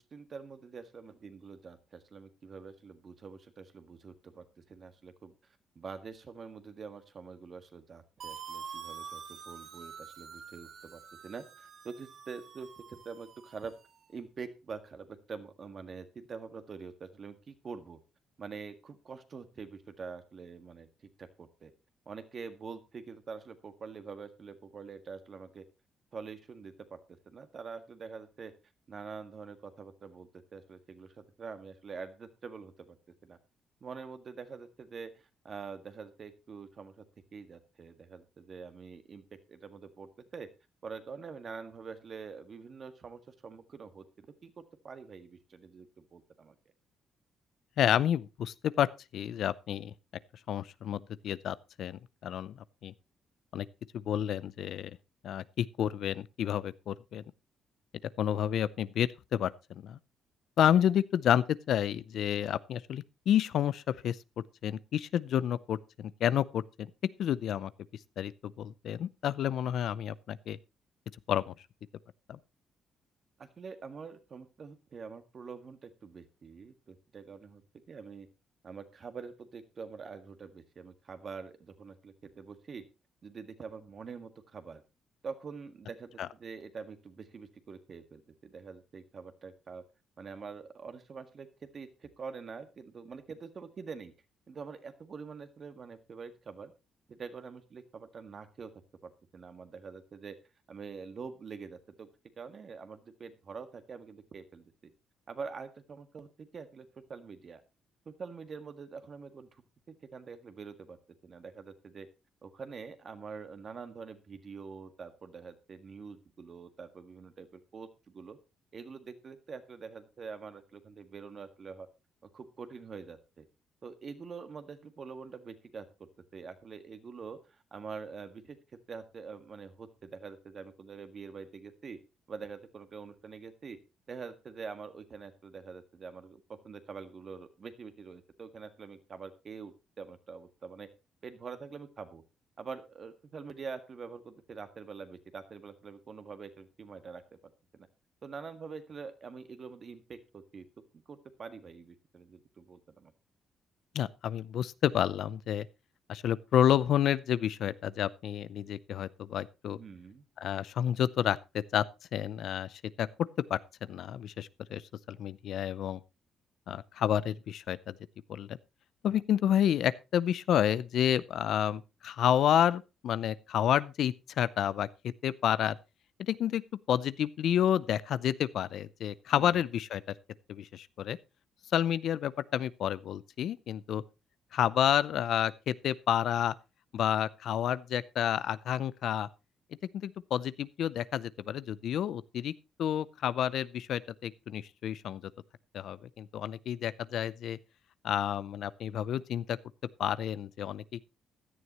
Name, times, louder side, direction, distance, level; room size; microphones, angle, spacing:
voice 1, 0.0-5.3 5.8-13.7 14.1-18.0 18.4-20.9 21.2-21.7 22.1-25.6 26.1-28.5 28.9-33.0 33.2-33.4 33.8-35.1 35.4-37.0 37.3-40.5 40.8-46.6 73.4-77.6 77.9-78.3 78.6-82.8 83.2-84.8 85.2-89.8 90.2-94.1 94.5-96.7 97.1-98.7 99.0-100.4 100.7-102.1 102.4-104.9 105.3-107.6 108.1-109.5 109.9-112.1 112.4-118.4 118.7-121.9 122.2-123.5 123.8-128.6 128.9-132.0 132.3-133.8 134.1-140.9 141.2-142.2 142.6-147.5 148.2-150.7 151.1-153.1 159.7-160.2 179.3-179.6, right 5 dB, 45° right, 1.8 m, -45 dB
sound 1, 8.2-14.0, right 7 dB, 65° right, 1.9 m, -47 dB
voice 2, 47.8-48.9 49.1-49.9 50.5-52.6 52.8-52.9 53.5-53.7 53.9-54.9 55.2-57.2 58.2-59.5 59.8-60.0 60.6-64.2 64.6-66.9 67.2-67.7 68.2-70.6 71.3-71.5 72.3-72.4 153.9-155.7 156.1-159.8 160.4-161.4 161.7-161.8 162.1-162.7 163.0-163.1 163.5-163.6 163.9-164.8 165.1-166.0 166.7-167.9 168.3-168.6 169.0-174.9 175.2-175.8 176.2-176.6 176.9-180.0 180.5-181.2 181.7-184.0 184.5-186.5 186.9-189.3 189.9-192.5 192.8-195.2 195.7-197.6 198.0-199.6 200.0-201.0, left 10 dB, 70° left, 0.5 m, -30 dB
16.0 x 11.0 x 3.0 m
cardioid pair, 90°, 0 cm